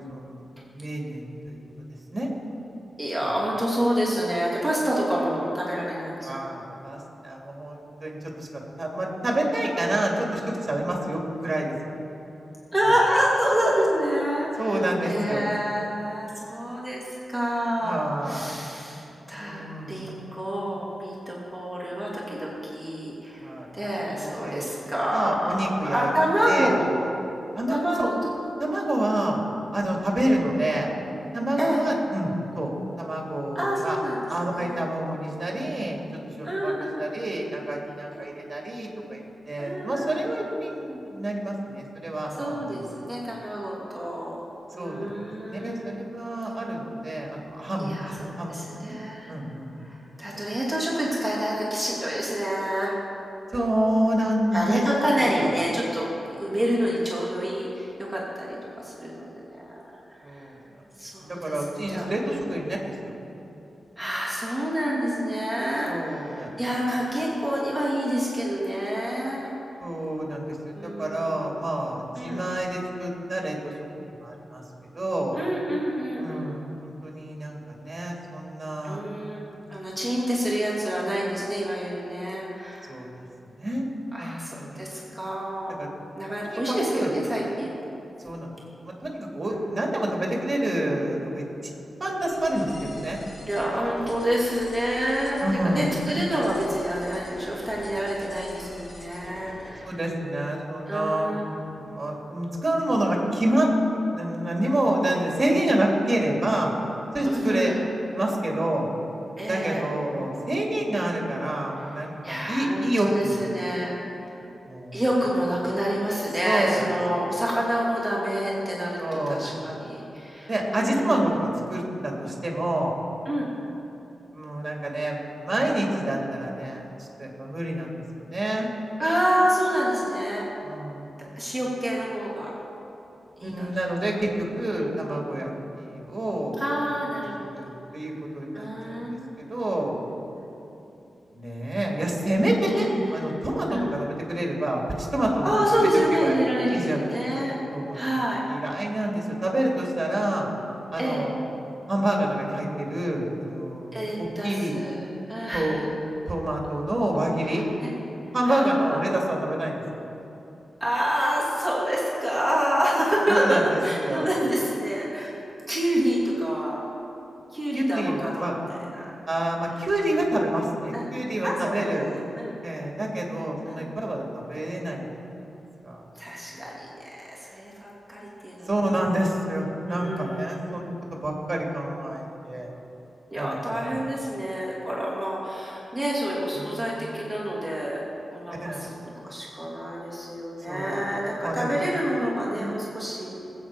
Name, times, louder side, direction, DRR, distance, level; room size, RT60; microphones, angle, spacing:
voice 1, 0.1-0.4 0.7-1.6 2.1-2.3 3.2-3.3 6.2-11.7 14.6-15.5 17.8-18.5 19.3-20.1 23.4-23.7 24.1-26.1 26.5-26.7 27.6-28.1 28.6-29.4 29.7-30.9 31.3-32.7 33.0-34.0 34.3-36.0 36.4-36.7 37.0-39.2 39.5-43.1 44.8-45.1 45.4-48.9 49.3-49.7 53.5-54.8 55.2-55.5 60.2-60.6 61.2-63.1 65.8-66.6 69.8-73.7 74.2-74.6 74.9-75.4 76.2-79.0 82.9-83.1 83.5-83.9 84.2-84.9 85.8-85.9 86.4-87.1 88.2-88.5 88.8-91.4 92.0-93.2 95.4-95.9 99.8-103.7 104.2-106.7 107.1-107.7 108.1-108.9 109.4-113.4 114.7-115.0 116.4-116.9 119.0-119.6 120.5-122.9 124.3-128.7 130.6-131.2 133.4-136.6 137.1-137.2 137.5-137.7 137.9-138.7 139.0-139.9 141.3-146.4 146.7-147.3 147.7-148.0 148.5-150.5 150.9-151.5 151.9-154.8 155.5-155.8 156.3-157.7 158.3-159.8 163.2-164.3 167.7-168.5 169.3-172.0 172.6-175.1 175.8-176.0 176.5-176.6 178.7-180.8 181.2-182.7 183.3-184.0 186.6-186.9 188.6-188.8 190.7-191.0 191.4-191.8 192.5-192.7, right 1 dB, 30° right, -1 dB, 2.5 m, -28 dB
voice 2, 3.0-6.3 12.7-17.0 17.3-19.6 19.9-26.9 27.7-28.1 31.6-31.8 33.5-34.8 36.4-37.0 38.1-38.2 39.6-40.3 42.4-44.4 44.7-45.9 47.8-48.1 48.5-49.3 49.8-53.0 54.5-59.9 60.2-60.5 61.0-61.6 61.9-62.5 64.0-69.6 70.7-71.5 72.1-72.4 75.4-76.4 78.8-83.0 84.1-85.8 86.1-87.7 89.5-89.7 93.5-99.9 100.9-101.6 107.3-107.8 109.4-109.9 111.8-111.9 112.2-113.9 114.9-121.3 123.3-123.5 129.0-130.5 131.4-132.5 133.4-133.7 134.8-134.9 136.6-137.5 138.5-139.9 142.6-143.3 143.7-143.9 145.4-147.6 147.9-148.4 151.0-151.2 153.9-155.9 157.5-157.9 158.4-159.3 160.8-165.4 165.7-166.8 167.5-169.1 170.9-171.1 171.4-172.5 173.7-174.0 176.1-176.9 177.3-178.7 178.9-179.2 179.9-180.9 183.3-188.0 188.3-188.9 189.2-193.3, equal, ahead, -7 dB, 2.7 m, -28 dB
sound 1, 92.2-99.7, equal, 45° left, 3.0 m, -44 dB
20.0 x 8.6 x 4.8 m, 2.9 s
wide cardioid pair, 135°, 0 cm